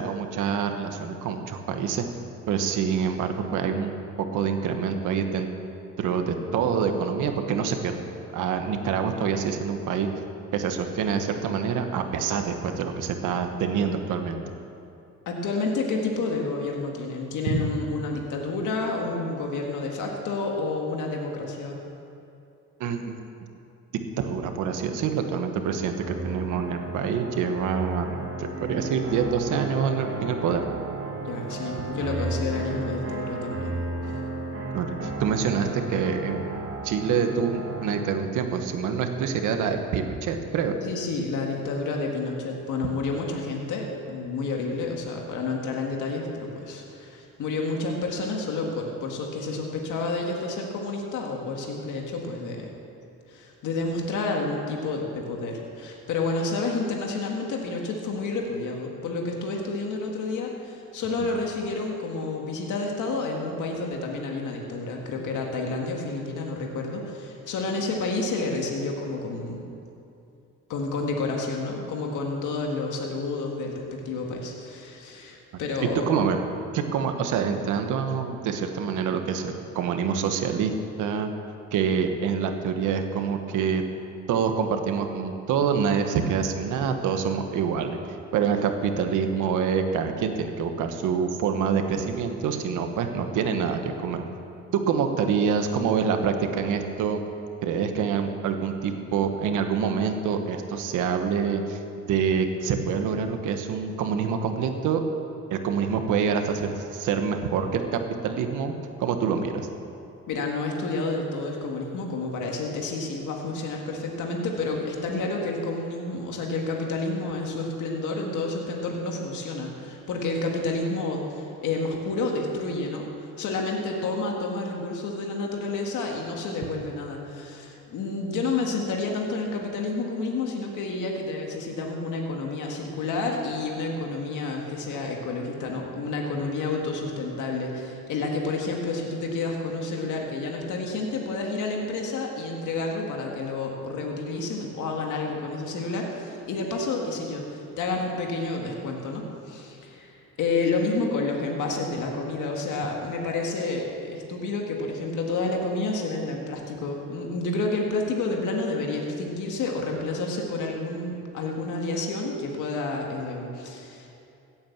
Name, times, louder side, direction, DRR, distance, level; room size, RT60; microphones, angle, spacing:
voice 1, 0.0-2.0 2.5-3.9 4.2-5.5 6.0-8.0 8.3-10.1 10.5-14.4 17.5-17.6 22.8-23.1 24.2-25.9 26.2-30.6 34.7-36.4 36.8-40.8 61.2-61.3 76.1-76.4 76.7-81.3 81.7-83.8 84.3-88.0 88.3-94.2 94.7-97.2 97.6-101.8 102.1-105.0 105.5-108.7 109.0-109.7, right 6 dB, 90° right, 6 dB, 1.3 m, -26 dB
voice 2, 15.3-21.8 31.2-33.8 34.0-34.1 40.8-52.7 53.3-69.7 70.7-76.0 110.3-164.2, left 3 dB, 80° left, 1 dB, 1.9 m, -30 dB
sound 1, 26.0-38.0, right 2 dB, 45° right, 4.0 m, -33 dB
16.0 x 8.8 x 7.2 m, 2.7 s
cardioid pair, 90°, 30 cm